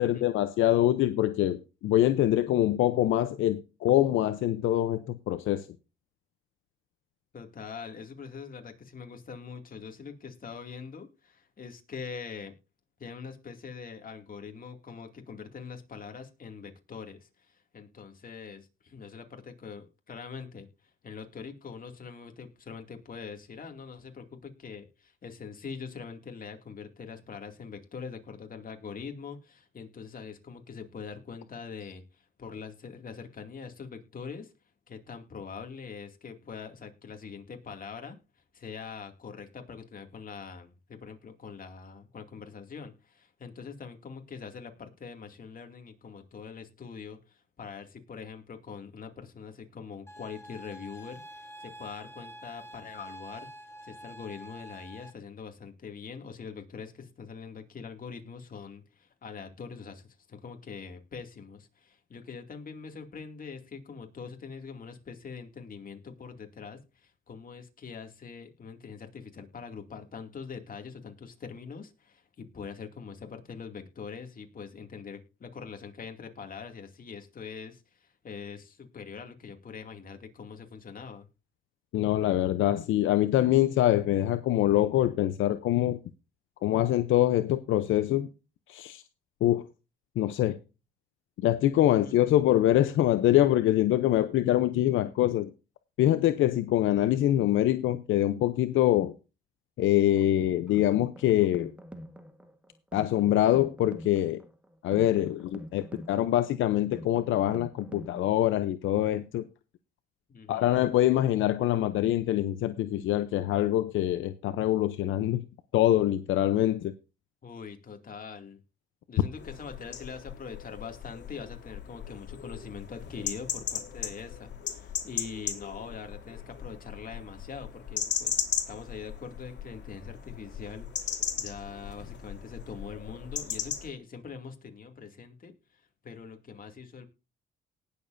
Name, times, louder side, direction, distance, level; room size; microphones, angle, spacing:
voice 1, 0.0-5.6 81.9-86.0 86.6-88.3 88.7-89.0 89.4-89.7 90.2-90.6 91.4-95.5 96.0-99.1 99.8-101.7 102.9-104.4 104.8-109.4 110.5-115.4 115.7-116.9, left 13 dB, 80° left, 0.7 m, -24 dB
voice 2, 7.3-12.5 13.0-34.5 34.9-38.2 38.5-53.5 53.8-81.3 91.9-92.3 110.3-110.9 117.4-118.6 119.1-137.1, left 5 dB, 45° left, 2.5 m, -43 dB
sound 1, 50.1-55.1, right 1 dB, 15° left, 2.5 m, -47 dB
sound 2, 100.7-108.7, equal, 5° right, 1.5 m, -46 dB
sound 3, 119.4-133.9, left 8 dB, 60° left, 2.6 m, -37 dB
19.0 x 7.0 x 2.7 m
cardioid pair, 90°, 20 cm